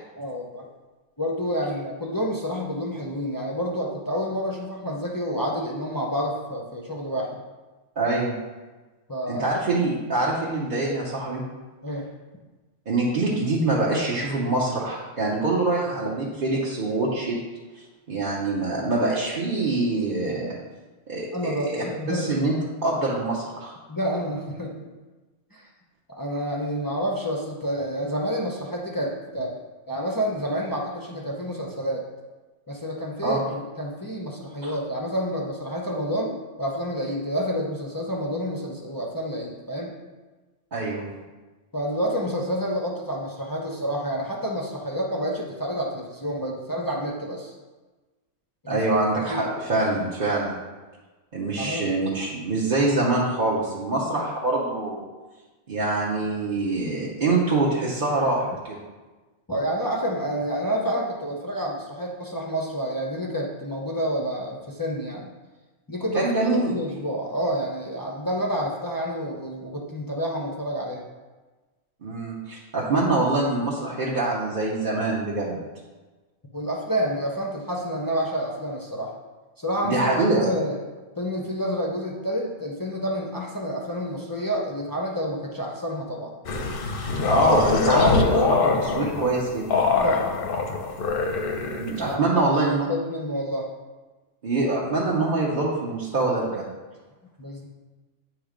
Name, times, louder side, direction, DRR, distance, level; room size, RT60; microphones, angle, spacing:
voice 1, 0.2-0.7 1.2-7.4 9.1-9.5 11.8-12.1 21.3-22.6 23.9-24.7 25.5-25.7 26.1-29.6 29.9-32.0 32.7-39.9 41.7-47.5 48.6-48.8 49.3-49.5 51.6-51.9 59.5-65.3 65.9-71.0 76.5-79.1 79.6-80.1 80.4-80.8 81.1-86.3 90.0-90.4 92.0-92.4 92.9-93.7 97.4-97.6, equal, 25° left, -2 dB, 0.5 m, -29 dB
voice 2, 8.0-8.4 9.3-11.4 12.9-17.4 18.1-20.6 21.1-22.5 22.8-23.7 33.2-33.4 34.6-34.7 40.7-41.0 48.7-50.6 51.3-55.0 55.7-58.8 66.1-66.7 72.0-75.6 79.8-80.5 87.0-89.7 91.8-92.9 94.4-96.7, right 2 dB, 45° right, -6 dB, 1.0 m, -24 dB
sound 1, 86.4-92.1, left 5 dB, 55° left, 0.7 m, -23 dB
8.3 x 3.1 x 5.0 m, 1.2 s
omnidirectional pair, 1.3 m